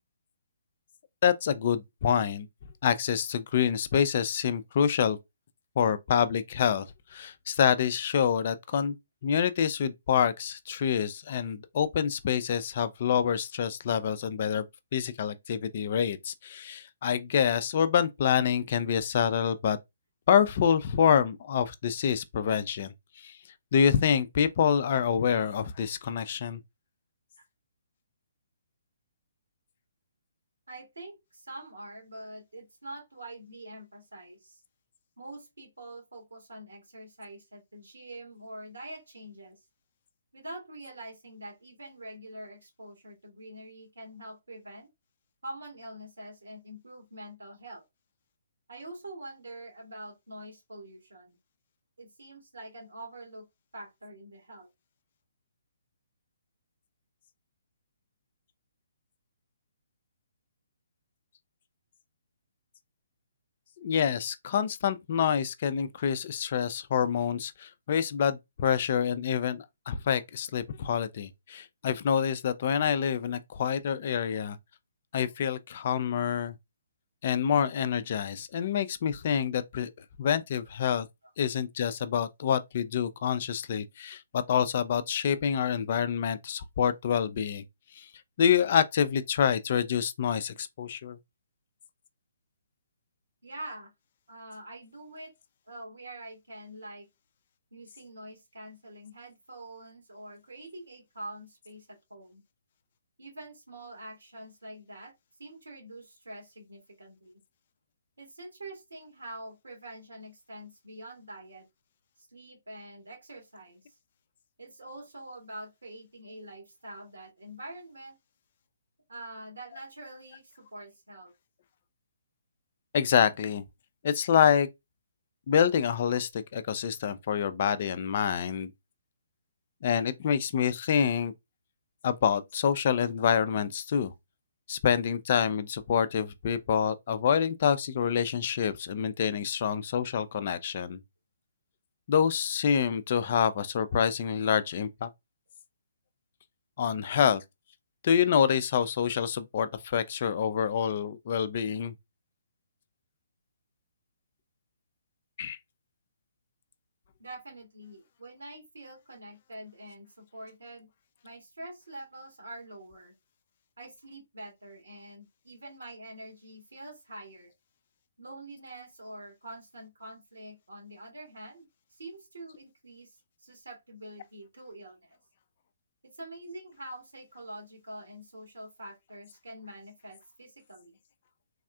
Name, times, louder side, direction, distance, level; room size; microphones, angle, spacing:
voice 1, 1.2-2.5 2.8-5.2 5.8-6.8 7.1-8.9 9.2-14.6 14.9-19.8 20.3-23.4 23.7-26.6 63.8-74.6 75.1-76.5 77.2-79.9 80.2-81.1 81.4-87.6 88.0-88.1 88.4-91.2 122.9-123.6 124.0-124.7 125.5-128.7 129.8-131.3 132.0-134.1 134.7-141.0 142.1-145.1 146.8-147.4 148.0-151.9 155.4-155.6, left 8 dB, 45° left, 0.3 m, -27 dB
voice 2, 30.7-34.6 35.2-39.5 40.3-44.9 45.4-47.8 48.7-51.4 52.0-53.4 53.7-54.7 80.6-80.7 93.4-93.9 94.3-95.3 95.7-97.1 97.7-102.4 103.2-105.1 105.4-107.4 108.2-111.6 112.3-113.8 114.6-118.2 119.1-121.3 157.2-160.9 161.2-163.1 163.8-167.5 168.2-173.2 173.4-175.2 176.1-181.0, right 1 dB, 75° right, 1.7 m, -45 dB
3.4 x 2.4 x 2.3 m
figure-of-eight pair, 135°, 0 cm